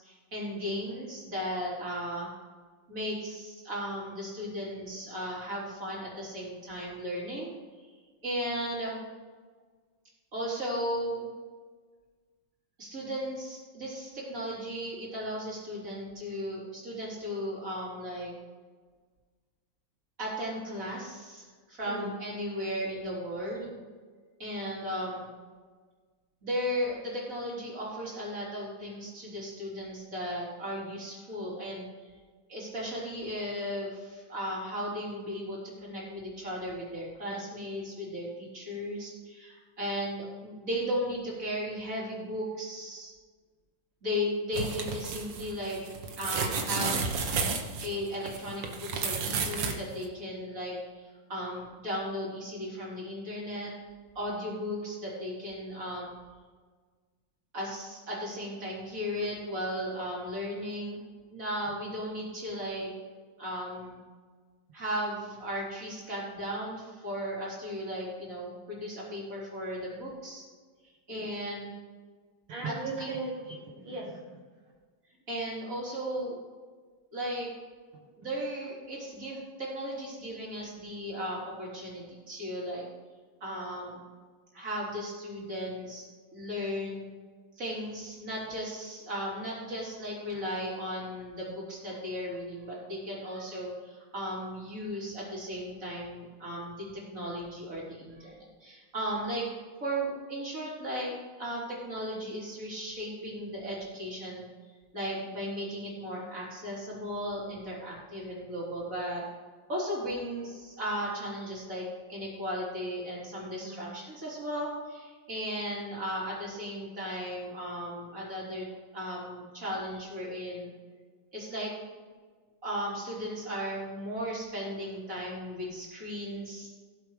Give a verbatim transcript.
and games that uh makes um the students uh have fun at the same time learning. And um, also students, this technology, it allows the student to students to um like attend class from Mm-hmm. anywhere in the world. And um there, the technology offers a lot of things to the students that are useful, and especially if uh, how they will be able to connect with each other, with their classmates, with their teachers. And they don't need to carry heavy books. They they can just simply like um have a electronic books or ebooks that they can like um download easily from the internet, audiobooks that they can um as at the same time hear it while um learning. Now we don't need to like um have our trees cut down for us to like you know produce a paper for the books. Yes. And at And the with same the yes. and also like there, it's give technology is giving us the um opportunity to like um have the students learn things, not just um not just like rely on the books that they are reading, but they can also um use at the same time um the technology or the internet. Um like for in short, like uh technology is reshaping the education, like by making it more accessible, interactive, and global, but also brings uh challenges like inequality and some distractions as well. And uh, at the same time, um another um challenge we're in is like um students are more spending time with screens,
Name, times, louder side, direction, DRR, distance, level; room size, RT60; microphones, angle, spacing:
voice 1, 0.0-2.3 2.9-7.5 8.2-9.0 10.3-11.3 12.8-18.3 20.2-23.8 24.4-25.3 26.4-31.8 32.5-43.1 44.0-45.8 46.2-47.1 47.8-53.7 54.1-56.1 57.5-61.0 61.3-62.9 63.4-63.9 64.7-70.4 71.1-71.7 72.6-72.7 73.0-73.2 75.3-76.4 77.1-77.5 78.2-82.8 83.4-84.0 84.5-86.0 86.3-87.1 87.6-99.6 99.8-104.4 104.9-109.2 109.7-118.7 118.9-120.7 121.3-122.0 122.6-126.7, equal, 40° right, -6 dB, 4.2 m, -36 dB
voice 2, 21.8-22.1 37.3-37.4 59.2-59.3 71.1-71.3 72.5-74.7 113.6-114.0, right 3 dB, 85° right, -3 dB, 2.7 m, -39 dB
sound 1, 44.5-49.8 50.0-50.1, right 4 dB, 60° right, 1.8 m, -32 dB
18.0 x 7.6 x 3.3 m, 1.5 s
omnidirectional pair, 2.3 m